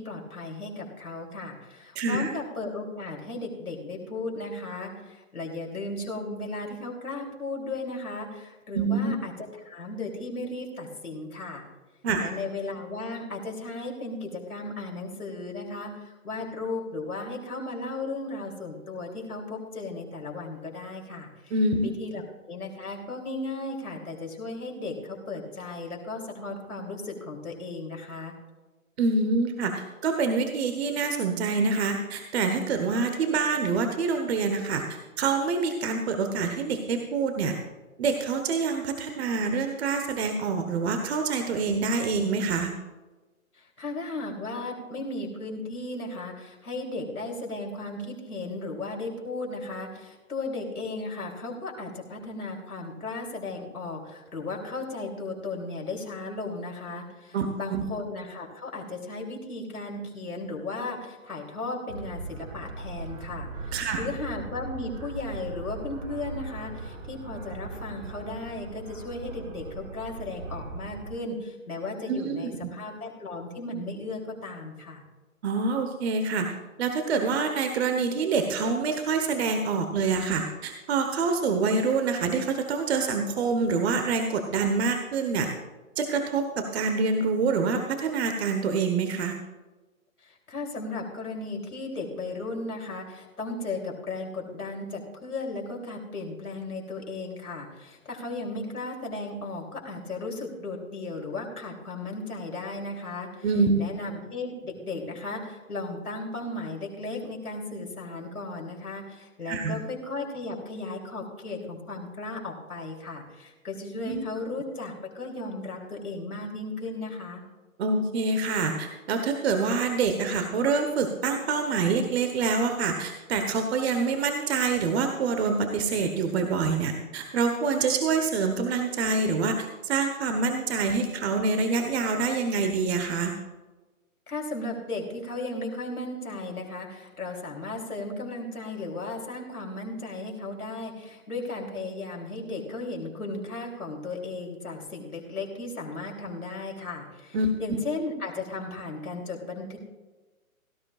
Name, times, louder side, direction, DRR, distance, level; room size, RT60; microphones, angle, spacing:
voice 1, 0.0-9.3 9.6-11.6 12.2-21.5 21.8-28.3 43.6-75.0 90.2-103.5 103.8-117.4 134.3-149.8, left 2 dB, 85° left, -1 dB, 3.2 m, -35 dB
voice 2, 1.9-2.3 8.7-9.1 12.0-12.3 21.5-21.9 29.0-37.5 38.0-42.7 57.3-57.8 63.7-64.0 72.1-72.7 75.4-76.5 76.8-85.5 86.0-89.3 103.4-103.8 109.5-109.8 114.1-114.2 117.8-133.3 147.3-147.5, right 4 dB, 45° right, 6 dB, 1.2 m, -26 dB
sound 1, 61.9-71.1, right 3 dB, 70° right, 4.4 m, -39 dB
17.5 x 13.0 x 2.4 m, 1.2 s
figure-of-eight pair, 135°, 43 cm